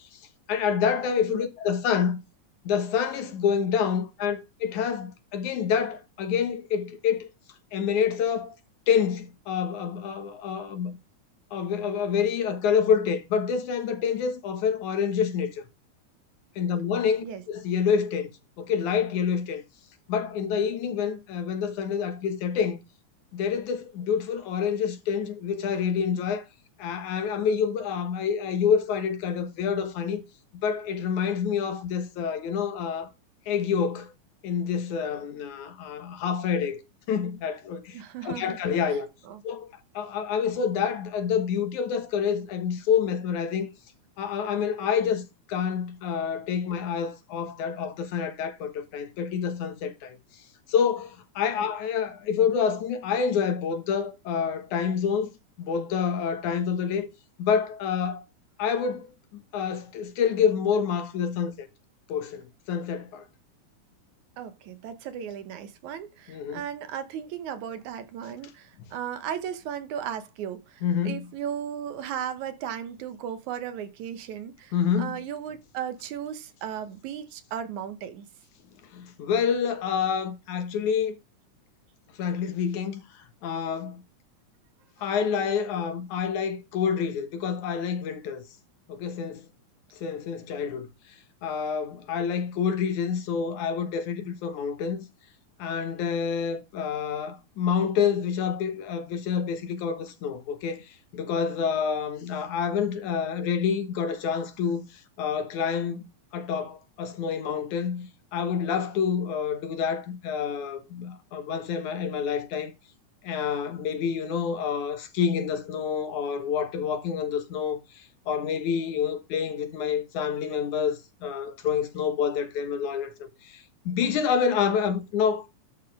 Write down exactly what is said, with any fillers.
And at that time, if you look at the sun, the sun is going down, and it has again that again it it emanates a tinge, uh, uh, uh, uh, a, ve- a, a very uh, colorful tint, but this time the tinge is of an orangish nature. In the morning Yes. it's yellowish tinge, okay, light yellowish tinge, but in the evening when uh, when the sun is actually setting, there is this beautiful orangish tinge which I really enjoy. uh, I, I mean you um, I, I, you would find it kind of weird or funny, but it reminds me of this uh, you know uh, egg yolk in this um, uh, uh, half fried egg. that, uh, that color, yeah, yeah. Oh, So uh, uh, I mean, so that uh, the beauty of the color is, I mean, so mesmerizing. I, I I mean, I just can't uh, take my eyes off that of the sun at that point of time, especially the sunset time. So, I, I, I uh, if you were to ask me, I enjoy both the uh, time zones, both the uh, times of the day, but uh, I would uh, st- still give more marks to the sunset portion, sunset part. okay, that's a really nice one. Mm-hmm. And uh, thinking about that one, uh, I just want to ask you Mm-hmm. if you have a time to go for a vacation, uh, Mm-hmm. you would uh, choose uh, beach or mountains? Well, uh, actually, frankly speaking, uh, I like um, I like cold regions because I like winters. Okay, since since since childhood, um, I like cold regions, so I would definitely prefer mountains, and uh, uh, mountains which are ba- uh, which are basically covered with snow. Okay, because um, uh, I haven't uh, really got a chance to uh, climb atop a snowy mountain. I would love to uh, do that uh, uh, once in my in my lifetime. Uh, maybe you know uh, skiing in the snow, or what walking on the snow, or maybe you know playing with my family members, uh, throwing snowballs at them and all that stuff. Beaches, I mean, I'm, I'm, no,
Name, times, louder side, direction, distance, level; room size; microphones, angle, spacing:
voice 1, 0.5-2.2 2.6-7.3 7.7-8.5 8.9-11.0 11.5-15.6 16.6-18.3 18.6-19.6 20.1-22.8 23.3-26.4 26.8-30.2 30.6-33.1 33.5-34.1 34.4-36.8 37.1-39.1 39.4-43.7 44.2-45.2 45.5-50.2 50.7-55.3 55.6-57.1 57.4-58.2 58.6-61.7 62.1-63.2 66.3-66.6 70.8-71.3 74.7-75.2 78.9-81.2 82.2-83.0 83.4-84.0 85.0-88.4 88.9-89.5 89.9-90.9 91.4-95.0 95.6-106.1 106.3-112.7 113.2-125.5, left 7 dB, 75° left, 2.7 m, -27 dB
voice 2, 37.9-39.4 64.4-78.3, right 9 dB, 75° right, 2.3 m, -36 dB
11.5 x 4.1 x 4.8 m
omnidirectional pair, 3.5 m